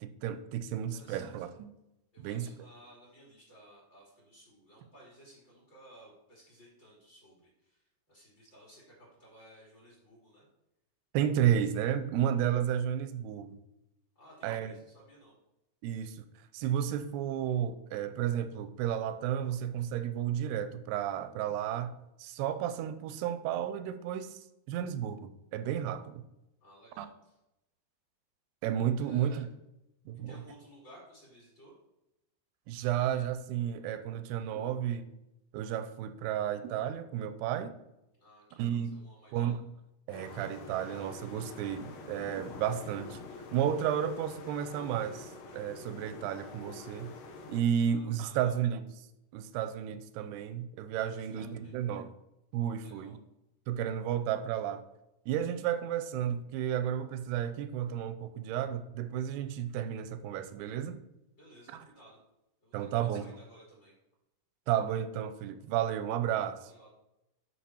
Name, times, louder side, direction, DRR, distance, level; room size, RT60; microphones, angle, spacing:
voice 1, 0.0-1.7 2.2-2.5 11.1-13.6 14.4-14.8 15.8-16.2 16.5-21.9 22.2-26.2 27.0-27.1 28.6-29.5 30.1-30.4 32.7-35.1 35.5-37.8 38.6-39.0 39.3-39.6 40.1-43.2 43.5-47.1 47.5-48.8 49.3-52.1 52.5-53.2 53.7-54.8 55.3-61.0 61.7-61.8 62.7-63.3 64.7-66.7, right 10 dB, 90° right, 11 dB, 2.6 m, -32 dB
voice 2, 0.9-1.5 2.1-10.5 14.1-15.4 26.6-27.4 29.0-29.5 30.2-31.8 38.2-39.6 47.9-48.5 51.1-51.7 52.8-53.1 61.4-62.2 62.6-63.9 66.6-66.9, right 1 dB, 35° left, -5 dB, 2.3 m, -57 dB
sound 1, 40.1-47.6, left 4 dB, 90° left, 3.2 m, -46 dB
10.5 x 4.3 x 4.4 m, 0.89 s
omnidirectional pair, 4.6 m